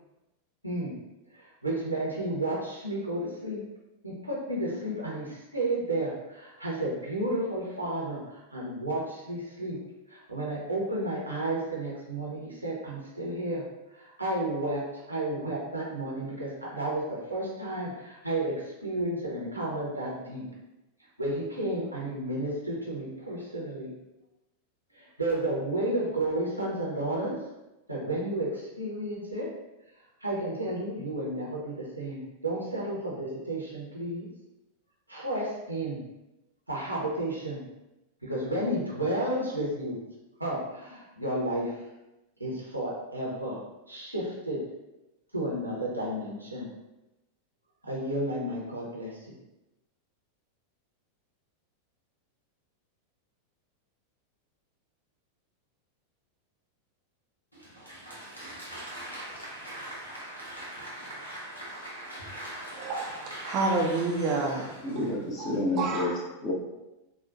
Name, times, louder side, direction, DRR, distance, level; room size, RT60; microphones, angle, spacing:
voice 1, 1.4-3.6 4.0-8.2 8.5-9.8 10.1-13.6 14.2-20.4 21.2-23.9 24.9-27.3 27.9-29.5 30.2-34.3 35.1-36.0 36.7-37.6 38.2-40.0 40.4-41.7 42.4-43.6 43.9-44.6 45.3-46.7 47.8-49.1, right 1 dB, 85° right, -4 dB, 0.9 m, -32 dB
Applause, 57.5-65.6, right 1 dB, 85° left, 1.0 m, -41 dB
voice 2, 62.8-64.7 65.4-65.5 65.8-66.2, right 3 dB, 35° right, 0 dB, 0.5 m, -29 dB
voice 3, 64.8-66.1 66.4-66.5, left 1 dB, 30° left, -3 dB, 0.9 m, -29 dB
4.1 x 2.4 x 2.5 m, 0.99 s
figure-of-eight pair, 90°, 0 cm